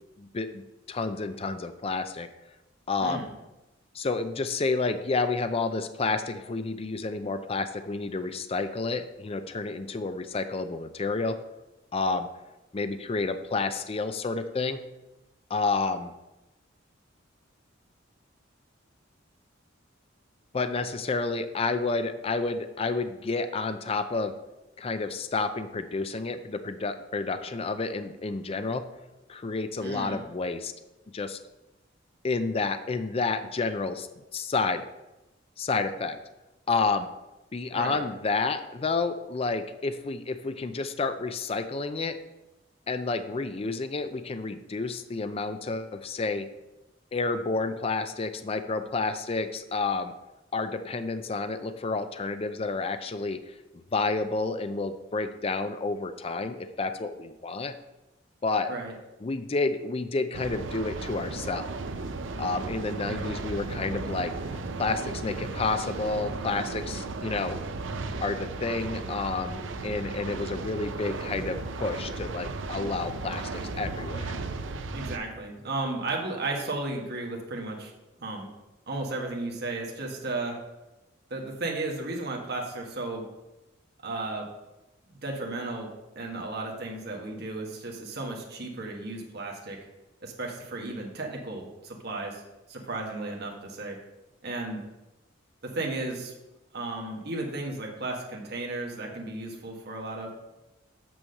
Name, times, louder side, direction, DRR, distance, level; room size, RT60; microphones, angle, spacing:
voice 1, 0.2-0.6 0.9-2.3 2.9-3.3 3.9-11.4 11.9-12.3 12.7-14.8 15.5-16.1 20.5-24.3 24.8-28.9 29.3-30.7 31.1-31.4 32.2-34.1 34.3-34.9 35.6-36.2 36.7-37.1 37.5-42.2 42.9-46.5 47.1-50.1 50.5-53.6 53.9-57.7 58.4-58.7 59.2-61.7 62.4-67.6 68.2-74.3, left 3 dB, 30° left, 10 dB, 0.4 m, -30 dB
voice 2, 29.8-30.2 37.7-38.0 58.7-58.9 63.0-63.3 74.9-77.9 78.2-78.5 78.9-80.6 81.3-83.2 84.0-84.5 85.1-85.9 86.1-89.8 90.2-92.4 92.7-94.0 94.4-94.8 95.6-96.3 96.7-100.3, right 2 dB, 55° right, 0 dB, 1.5 m, -34 dB
sound 1, 60.3-75.2, right 3 dB, 75° right, 0.7 m, -35 dB
6.2 x 6.2 x 6.4 m, 1.0 s
head